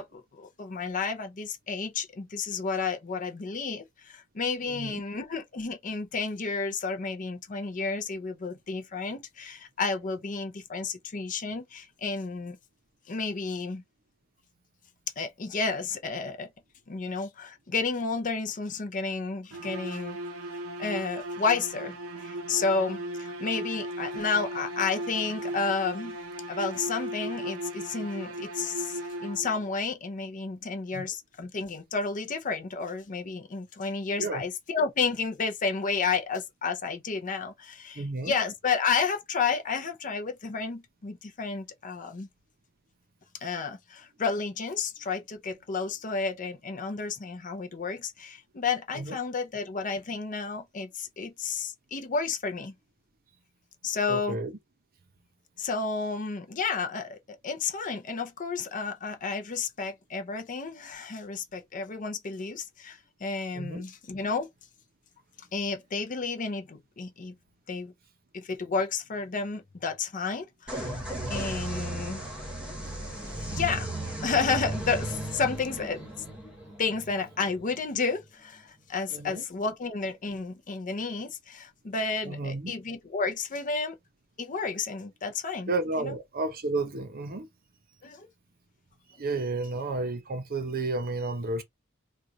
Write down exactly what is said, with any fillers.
of my life at this age, this is what I what I believe. Maybe Mhm. in in ten years or maybe in twenty years it will be different. I will be in different situation, and maybe uh, yes, uh, you know, getting older is also getting getting uh, wiser. So maybe uh, now I, I think um, about something. It's it's in it's in some way, and maybe in ten years I'm thinking totally different, or maybe in twenty years Yeah. I still think in the same way I as as I do now. Mhm. Yes, but I have tried. I have tried with different with different. Um, uh, religions, try to get close to it, and, and understand how it works, but I Mhm. found that, that what I think now, it's it's it works for me. So Okay. so um, yeah, uh, it's fine. And of course, uh, I, I respect everything. I respect everyone's beliefs. Mhm. um you know, if they believe in it, if they if it works for them, that's fine. And yeah, there's some things that things that I wouldn't do, as Mhm. as walking in the in in the knees, but Mhm. if it works for them, it works, and that's fine, Yeah, you know. no, absolutely. Hmm. Mhm. Yeah, yeah, no, I completely, I mean, understand.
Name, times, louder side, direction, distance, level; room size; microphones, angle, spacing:
voice 1, 0.0-12.6 13.1-13.8 15.2-16.5 16.9-20.2 20.8-22.0 22.2-26.2 26.5-42.3 43.4-52.7 53.8-54.4 55.6-64.5 65.5-67.4 67.7-67.9 68.3-71.0 71.3-72.2 73.5-73.9 74.2-76.0 76.8-84.0 84.4-85.7 86.0-86.1 88.0-88.3, left 4 dB, 35° left, 0.6 m, -31 dB
voice 2, 4.7-5.0 30.9-31.1 34.2-34.4 38.0-38.3 48.9-49.2 54.1-54.5 63.5-63.8 79.1-79.4 82.2-82.7 85.7-87.5 89.1-91.6, right 2 dB, 45° right, 0.7 m, -32 dB
sound 1, 19.5-29.7, right 1 dB, 85° right, 0.8 m, -37 dB
sound 2, 70.7-78.2, right 1 dB, 5° right, 1.1 m, -36 dB
3.0 x 2.4 x 3.8 m
head